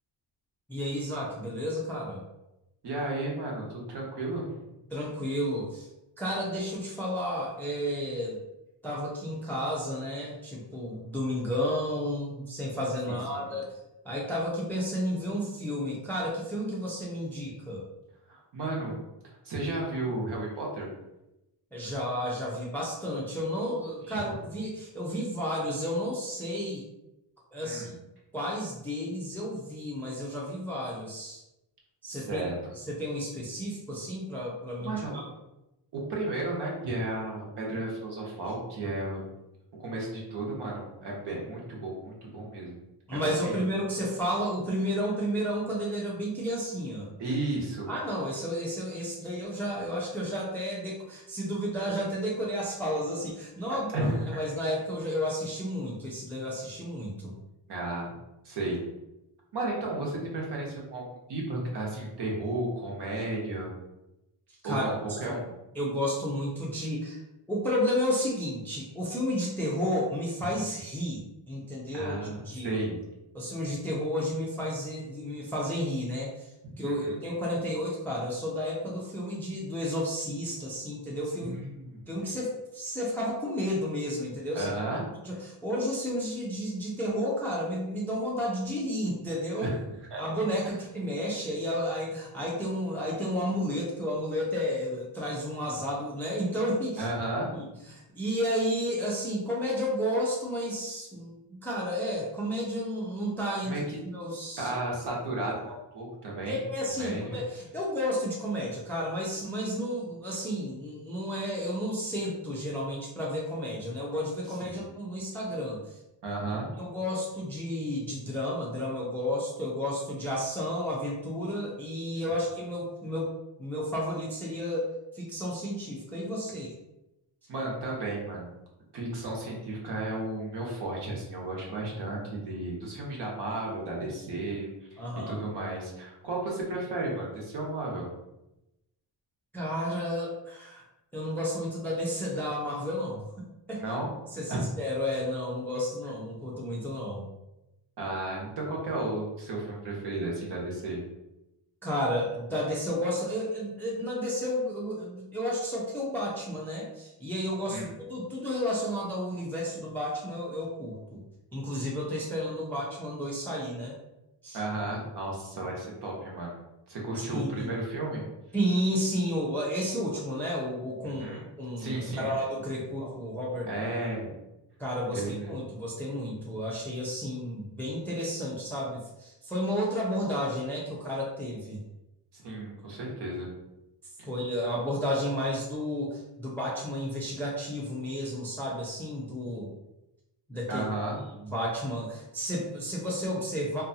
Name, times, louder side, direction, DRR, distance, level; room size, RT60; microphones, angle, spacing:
voice 1, 0.7-2.2 4.9-5.9 6.2-8.4 8.8-13.7 14.0-17.8 21.7-26.8 27.5-27.9 28.3-31.4 32.0-35.2 43.1-47.1 47.9-57.3 64.6-64.9 65.3-65.4 65.8-67.2 67.5-72.8 73.3-76.3 76.8-81.6 82.1-84.7 85.2-89.7 90.2-97.1 97.5-103.7 104.1-104.7 106.5-115.8 116.8-123.3 123.6-124.9 125.1-126.7 135.0-135.4 139.5-140.8 141.1-143.8 144.3-147.3 151.8-161.2 161.5-164.0 164.4-164.6 167.1-167.7 168.5-173.7 174.8-181.8 184.3-189.7 190.5-190.9 191.3-193.8, equal, 5° left, -4 dB, 0.4 m, -32 dB
voice 2, 2.8-4.4 13.1-13.6 18.3-19.0 19.4-20.9 24.1-24.4 27.6-27.9 32.1-32.5 34.8-35.2 35.9-39.2 39.8-42.8 43.1-43.6 47.2-47.9 53.7-54.3 57.7-58.1 58.4-58.8 59.5-63.7 64.6-65.5 71.9-73.0 76.6-77.2 81.4-82.0 84.5-85.0 89.6-89.7 90.1-90.2 97.0-97.5 103.6-104.0 104.6-107.4 114.6-114.8 116.2-116.7 122.3-122.4 127.5-128.5 128.9-135.0 135.3-138.1 143.8-144.1 144.5-144.7 148.0-151.0 157.7-157.9 164.5-166.6 166.9-168.2 171.0-171.5 171.8-172.3 173.7-174.3 175.1-175.6 182.3-183.5 184.2-184.3 190.7-191.2, right 2 dB, 60° right, -2 dB, 0.9 m, -33 dB
2.6 x 2.3 x 2.6 m, 0.92 s
cardioid pair, 125°, 46 cm